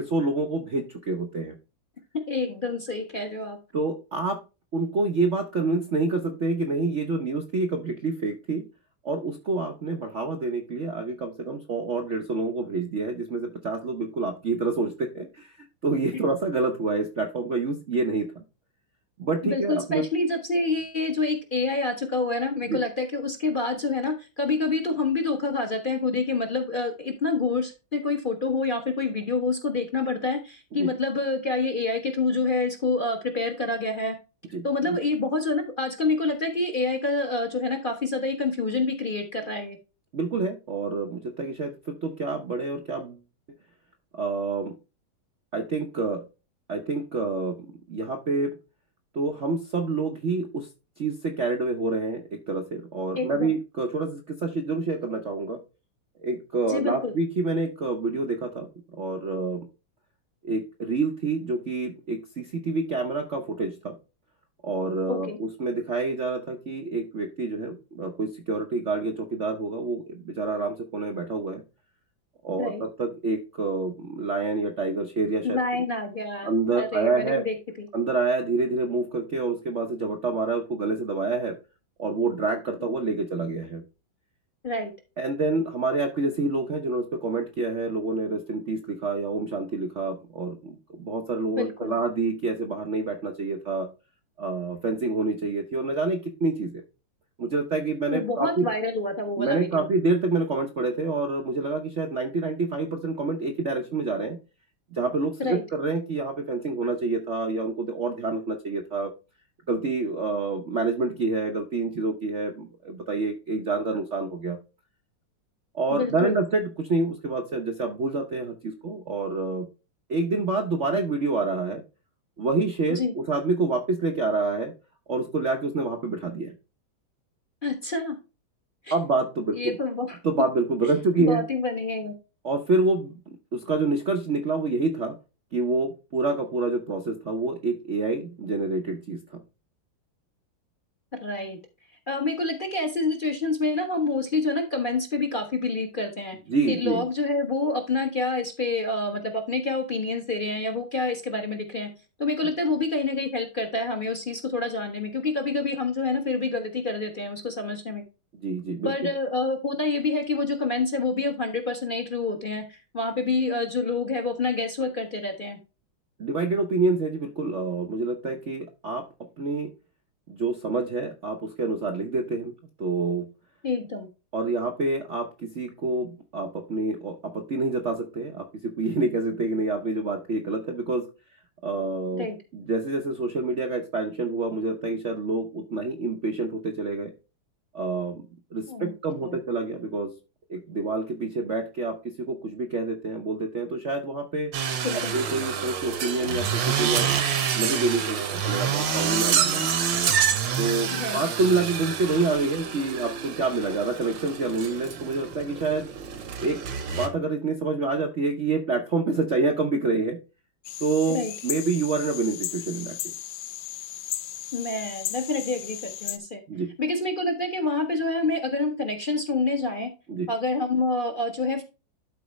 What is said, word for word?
सौ लोगों को भेज चुके होते हैं। एकदम सही कह रहे हो आप। तो आप उनको ये बात कन्विंस नहीं कर सकते हैं कि नहीं ये जो न्यूज़ थी ये कंप्लीटली फेक थी और उसको आपने बढ़ावा देने के लिए आगे कम से कम सौ और डेढ़ सौ लोगों को भेज दिया है, जिसमें से पचास लोग बिल्कुल आपकी ही तरह सोचते हैं। तो ये थोड़ा-सा गलत हुआ है, इस प्लेटफ़ॉर्म का यूज़ ये नहीं था। बट ठीक है बिल्कुल, आपने स्पेशली जब से ये जो एक एआई आ चुका हुआ है ना, मेरे को जी, लगता है कि उसके बाद जो है ना, कभी-कभी तो हम भी धोखा खा जाते हैं खुद ही कि मतलब अ, इतना गौर से कोई फ़ोटो हो या फिर कोई वीडियो हो, उसको देखना पड़ता है कि जी, मतलब अ, क्या ये एआई के थ्रू जो है इसको अ, प्रिपेयर करा गया है। जी, तो मतलब ये बहुत जो है ना आजकल मेरे को लगता है कि एआई का अ, जो है ना काफ़ी ज़्यादा ये कन्फ्यूज़न भी क्रिएट कर रहा है ये। बिल्कुल है और मुझे लगता है कि शायद फिर तो क्या बड़े और क्या अ आई थिंक आई थिंक यहाँ पे तो हम सब लोग ही उस चीज़ से कैरिड अवे हो रहे हैं एक तरह से और मैं भी एकदम। एक छोटा-सा किस्सा शे ज़रूर शेयर करना चाहूँगा। एक जी, लास्ट बिल्कुल। वीक ही मैंने एक वीडियो देखा था और अ, एक रील थी जो कि एक सीसीटीवी कैमरा का फुटेज था और अ, ओके। उसमें दिखाया जा रहा था कि एक व्यक्ति जो है अ, कोई सिक्योरिटी गार्ड या चौकीदार होगा, वो बेचारा आराम से कोने में बैठा हुआ है और राइट। तब तक एक लायन या टाइगर, शेर या शायद लाइन आ गया। अंदर अरे! आया मैंने है भी देखी थी। अंदर आया है धीरे-धीरे मूव करके और उसके बाद से झपट्टा मारा है, उसको गले से दबाया है और वो ड्रैग करता हुआ लेके चला गया है। राइट। एंड देन हमारे आपके जैसे ही लोग हैं जिन्होंने उसपे कमेंट किया है, लोगों ने रेस्ट इन पीस लिखा या ओम शांति लिखा और बहुत सारे लोगों ने बिल्कुल। सलाह दी कि ऐसे बाहर नहीं बैठना चाहिए था, अ, फेंसिंग होनी चाहिए थी और न जाने कितनी चीज़ें। मुझे लगता है कि मैंने वो बहुत काफ़ी वायरल हुआ था वो वाला मैंने वीडियो। काफ़ी देर तक मैंने कमेंट्स पढ़े थे और मुझे लगा कि शायद ninety ninety five percent comment एक ही डायरेक्शन में जा रहे हैं, जहाँ पे लोग सजेस्ट राइट। कर रहे हैं कि यहाँ पे फेंसिंग होना चाहिए था या उनको द और ध्यान रखना चाहिए था। गलती अ, मैनेजमेंट की है, गलती इन चीज़ों की है, बताइए एक जान का नुकसान हो गया। और डन एंड बिल्कुल। डस्टेड कुछ नहीं उसके बाद से जैसे आप भूल जाते हैं हर चीज़ को और अ, एक दिन बाद दोबारा एक वीडियो आ रहा है, वही शेर जी। उस आदमी को वापस लेके आ रहा है और उसको लाके उसने वहाँ पे बिठा दिया है। अच्छा! अब बात तो ये बिल्कुल तो ब अब तो बात बिल्कुल बदल चुकी है। बहुत ही फ़नी है। और फिर वो उसका जो निष्कर्ष निकला वो यही था कि वो पूरा का पूरा जो प्रोसेस था वो एक एआई जनरेटेड चीज़ था। राइट। अ, मेरे को लगता है कि ऐसे सिचुएशंस में ना हम मोस्टली जो है ना कमेंट्स पे भी काफ़ी बिलीव करते हैं जी, कि जी। लोग जो है वो अपना क्या इस पे अ, मतलब अपने क्या ओपिनियंस दे रहे हैं या वो क्या इसके बारे में लिख रहे हैं। तो मेरे को लगता है वो भी कहीं न कहीं हेल्प करता है हमें उस चीज़ को थोड़ा जानने में, क्योंकि कभी-कभी हम जो है ना फिर भी गलती कर देते हैं उसको समझने में। जी, जी, पर बिल्कुल। अ, होता ये भी है कि वो जो कमेंट्स हैं वो भी अब हंड्रेड परसेंट नहीं ट्रू होते हैं। वहाँ पे भी अ, जो लोग हैं वो अपना गेस वर्क करते रहते हैं। डिवाइडेड ओपिनियंस हैं जी बिल्कुल, अ, मुझे लगता है कि आप अपनी जो समझ है आप उसके अनुसार लिख देते हैं। तो एकदम। और यहाँ पे आप किसी को आप अपनी अ, आपत्ति नहीं जता सकते। आप किसी को ये नहीं कह सकते कि नहीं आपने जो बात कही गलत है बिकॉज़ अ, राइट। जैसे-जैसे सोशल मीडिया का एक्सपेंशन हुआ मुझे लगता है कि शायद लोग उतना ही इम्पेशेंट होते चले गए। अ, रिस्पेक्ट कम ओके। होता चला गया बिकॉज़ एक दीवार के पीछे बैठ के आप किसी को कुछ भी कह देते हैं, बोल देते हैं तो शायद वहाँ पे अपनी कोई इस तरह की ओपिनियन या किसी को या नहीं देनी चाहिए ऐसा मेरा मानना नहीं मानना है। तो बात राइट। कुल मिला के घूम के वही आ गई है कि आपको क्या मिला, ज़्यादा कनेक्शंस या लोनलीनेस। तो मुझे लगता है कि शायद एक बात अगर इतनी समझ में आ जाती है कि ये प्लेटफ़ॉर्म पे सच्चाइयाँ कम बिक रही हैं, तो right. Maybe you are in a winning situation in that case. मैं डेफ़िनेटली एग्री करती हूँ इससे। जी, बिकॉज़ मेरे को लगता है कि वहाँ पे जो है हमें अगर हम कनेक्शंस ढूँढने जाएँ, जी, अगर हम अ, जो है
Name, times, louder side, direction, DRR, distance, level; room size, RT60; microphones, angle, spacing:
voice 1, 0.0-1.6 3.7-4.4 4.7-8.7 9.0-18.4 19.2-20.0 22.6-22.8 30.7-30.9 34.5-35.0 40.1-43.2 44.2-44.8 45.5-46.2 46.7-48.6 49.1-50.7 51.0-55.6 56.2-59.7 60.4-64.0 64.6-71.6 72.4-75.8 76.4-77.4 77.9-81.5 82.0-83.8 85.2-93.9 94.4-96.8 97.4-98.7 99.4-104.4 104.9-109.1 109.7-114.6 115.7-119.7 120.1-121.8 122.4-124.7 125.1-126.5 128.9-129.8 130.2-131.4 132.4-135.2 135.5-139.4 146.5-147.0 158.4-158.9 166.2-169.1 169.4-169.7 170.3-173.3 174.3-181.0 181.6-182.3 182.5-187.1 187.7-190.1 190.5-194.5 194.9-197.1 197.5-199.7 200.6-205.9 206.4-206.6 206.9-210.2 210.8-213.2 216.5-216.7 220.1-220.3, right 3 dB, 50° right, 4 dB, 0.9 m, -27 dB
voice 2, 2.3-3.6 19.4-34.2 34.6-39.8 53.2-53.5 56.7-57.1 65.1-65.4 72.6-72.8 75.4-77.9 84.6-84.9 91.6-91.9 98.1-99.9 105.4-105.6 115.9-116.4 122.9-123.1 127.6-128.2 128.8-128.9 129.5-130.2 131.2-132.1 141.1-141.6 142.1-146.4 146.7-151.9 152.2-158.0 158.8-165.6 173.6-174.1 182.1-182.4 188.7-188.9 189.2-189.4 194.8-195.1 200.9-201.2 211.1-211.3 214.5-216.4 216.8-219.9 220.3-221.6, left 3 dB, 30° left, 5 dB, 1.2 m, -27 dB
sound 1, 194.5-207.1, right 8 dB, 65° right, 1.7 m, -27 dB
sound 2, 210.6-216.2, left 12 dB, 75° left, 1.4 m, -35 dB
12.0 x 4.5 x 3.1 m, 0.29 s
omnidirectional pair, 2.2 m